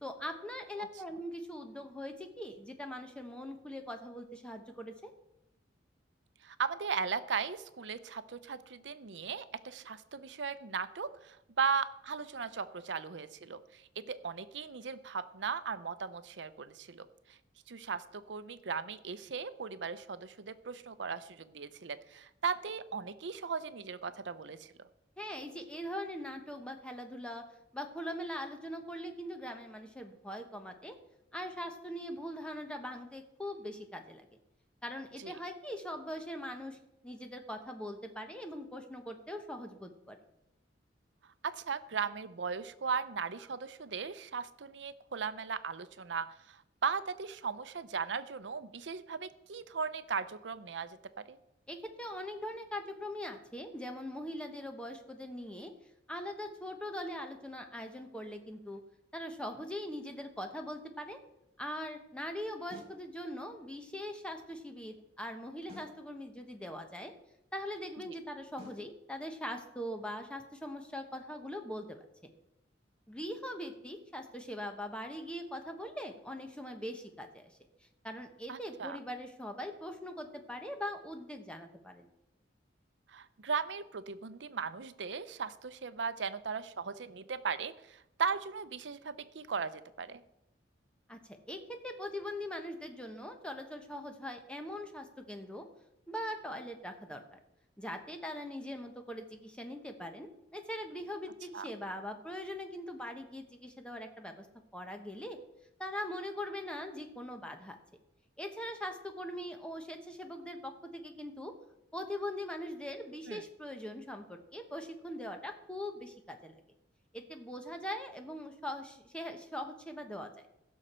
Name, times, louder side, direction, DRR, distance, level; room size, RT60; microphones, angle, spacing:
voice 1, 0.0-5.1 25.2-27.4 27.7-31.0 31.3-34.2 34.8-40.2 51.7-55.7 56.1-58.8 59.1-61.2 61.6-67.1 67.5-72.1 73.1-77.6 78.0-82.1 91.1-91.2 91.5-95.7 96.1-97.4 97.8-104.5 104.7-105.4 105.8-107.8 108.4-111.5 111.9-116.6 117.1-120.5, left 1 dB, 5° left, 5 dB, 1.1 m, -41 dB
voice 2, 6.4-17.1 17.7-24.7 35.2-35.3 41.4-51.4 78.5-79.0 83.1-90.2 101.5-101.7 113.3-113.4, right 5 dB, 70° right, 13 dB, 0.6 m, -37 dB
sound 1, 62.7-63.0 65.7-66.0 68.6-68.9, left 1 dB, 35° right, 5.2 m, -50 dB
16.0 x 6.5 x 4.4 m, 0.84 s
head